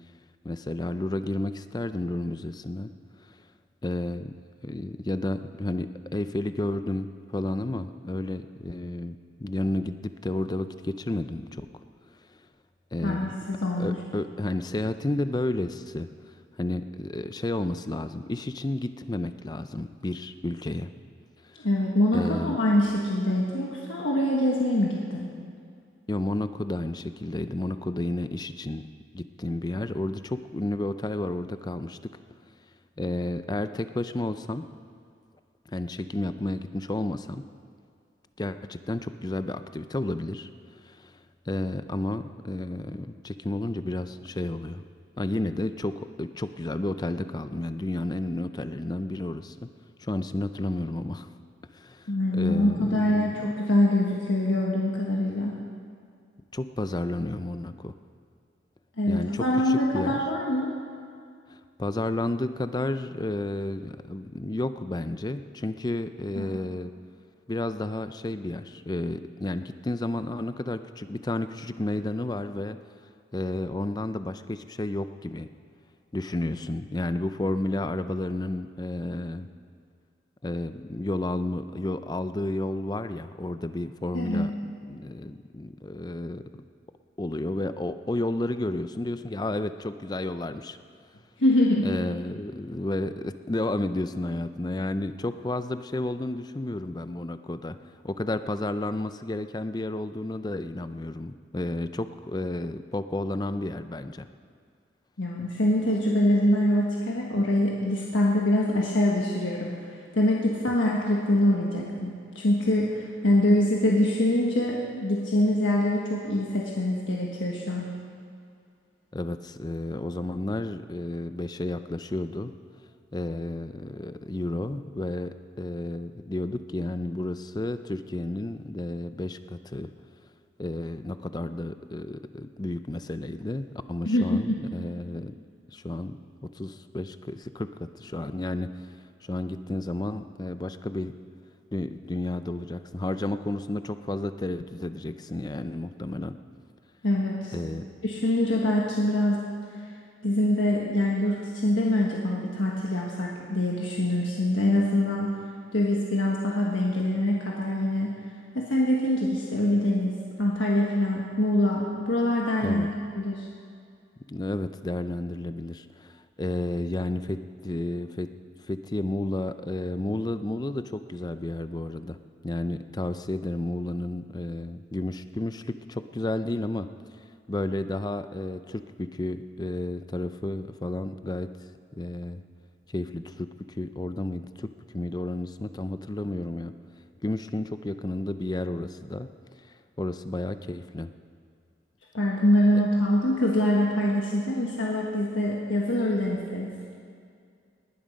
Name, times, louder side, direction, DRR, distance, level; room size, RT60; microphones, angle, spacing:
voice 1, 0.4-2.9 3.2-3.4 3.8-4.3 4.6-11.7 12.1-12.4 12.9-13.3 13.8-20.9 21.4-21.7 22.1-22.6 26.1-28.8 29.1-32.2 33.0-34.7 35.7-37.4 38.4-44.9 45.2-49.7 50.0-51.3 51.7-53.4 56.5-57.9 59.1-60.3 61.5-66.9 67.5-72.8 73.3-75.5 76.1-79.5 80.4-86.4 87.2-90.8 91.8-97.8 98.0-104.3 119.1-122.5 123.1-129.9 130.6-135.4 135.7-138.9 139.2-141.1 141.7-146.3 147.5-147.9 162.6-162.9 164.3-168.3 168.6-172.2 172.4-176.9 177.2-181.5 181.9-182.4 182.9-186.7 187.2-189.3 189.6-191.1, left 1 dB, 20° left, 11 dB, 0.4 m, -32 dB
voice 2, 13.0-13.9 21.6-25.3 52.1-55.6 59.0-60.7 66.3-66.5 84.1-84.5 91.4-91.9 105.2-117.9 134.0-134.6 147.0-147.5 148.0-149.4 150.2-155.3 155.7-158.1 158.5-160.1 160.4-162.8 163.2-163.5 192.1-196.7, left 1 dB, 90° left, -2 dB, 1.5 m, -24 dB
19.5 x 11.5 x 5.2 m, 2.3 s
head